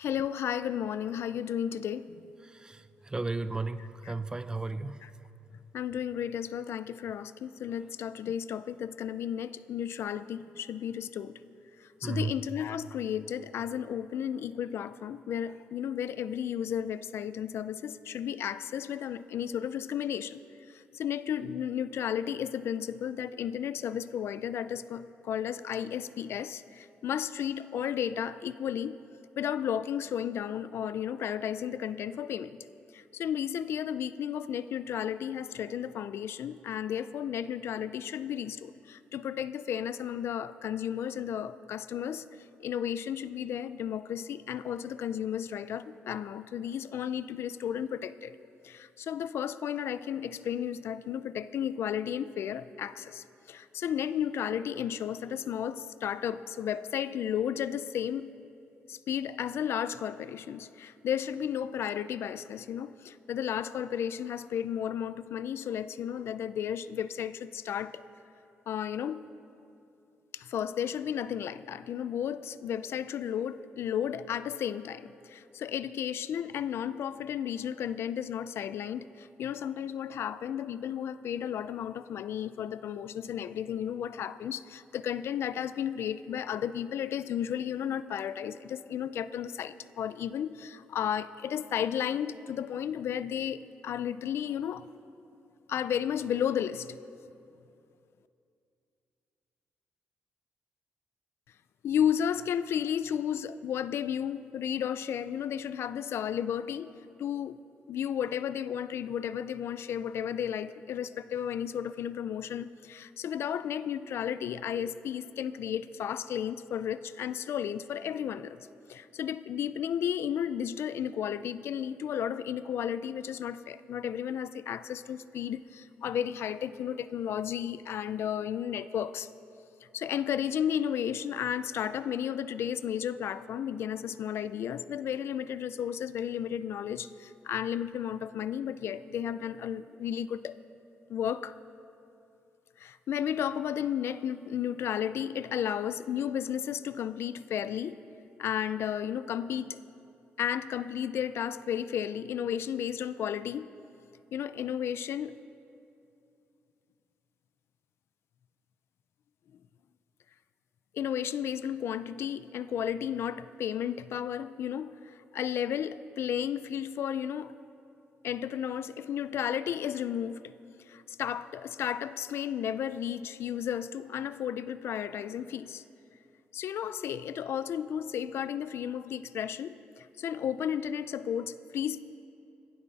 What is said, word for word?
Hello, hi, good morning. How are you doing today? Hello, very good morning. I'm fine. How are you? I'm doing great as well. Thank you for asking. So let's start today's topic that's going to be net neutrality should be restored. So the Mm-hmm. internet was created as an open and equal platform where you know where every user, website and services should be accessed without any sort of discrimination. So net neu- neutrality is the principle that internet service provider that is co- called as I S P S must treat all data equally without blocking, slowing down or you know prioritizing the content for payment. So, in recent years, the weakening of net neutrality has threatened the foundation, and therefore, net neutrality should be restored to protect the fairness among the consumers and the customers. Innovation should be there, democracy, and also the consumers' right are paramount. So, these all need to be restored and protected. So, the first point that I can explain is that you know protecting equality and fair access. So, net neutrality ensures that a small startup's website loads at the same speed as the large corporations. There should be no priority biasness, you know that the large corporation has paid more amount of money, so let's you know that, that their sh- website should start uh, you know first. There should be nothing like that. You know both websites should load load at the same time. So educational and non-profit and regional content is not sidelined. You know sometimes what happens, the people who have paid a lot amount of money for the promotions and everything, you know what happens, the content that has been created by other people, it is usually you know not prioritized, it is you know kept on the site, or even uh, it is sidelined to the point where they are literally you know are very much below the list. Users can freely choose what they view, read or share. You know they should have this uh, liberty to view whatever they want, read whatever they want, share whatever they like, irrespective of any sort of you know promotion. So without net neutrality, ISPs can create fast lanes for rich and slow lanes for everyone else. So deep deepening the you know digital inequality, it can lead to a lot of inequality which is not fair. Not everyone has the access to speed or very high tech you know technology and uh, you know networks. So, encouraging the innovation and startup, many of the today's major platform began as a small ideas with very limited resources, very limited knowledge, and limited amount of money. But yet, they have done a really good work. When we talk about the net neu- neutrality, it allows new businesses to compete fairly and uh, you know compete and complete their task very fairly. Innovation based on quality, you know, innovation innovation based on quantity and quality, not payment power. You know a level playing field for you know entrepreneurs. If neutrality is removed, start, startups may never reach users to unaffordable prioritizing fees. So, you know, say it also includes safeguarding the freedom of the expression. So, an open internet supports free speech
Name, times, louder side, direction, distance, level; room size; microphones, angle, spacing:
voice 1, 0.0-2.2 5.7-11.4 11.8-20.4 20.7-29.0 29.4-32.6 32.9-42.2 42.6-48.3 48.6-58.3 58.9-68.0 68.7-69.3 70.3-94.9 95.7-96.9 101.8-106.9 107.2-107.6 107.9-118.6 118.9-129.3 129.9-140.6 141.1-141.5 142.8-148.0 148.4-149.8 150.4-153.7 154.3-155.3 160.9-167.5 168.2-170.4 170.9-175.8 176.5-182.0, left 9 dB, 70° left, 0.5 m, -33 dB
voice 2, 2.4-5.1 12.0-12.4, right 3 dB, 20° right, 0.6 m, -34 dB
21.0 x 15.5 x 4.1 m
cardioid pair, 100°, 4 cm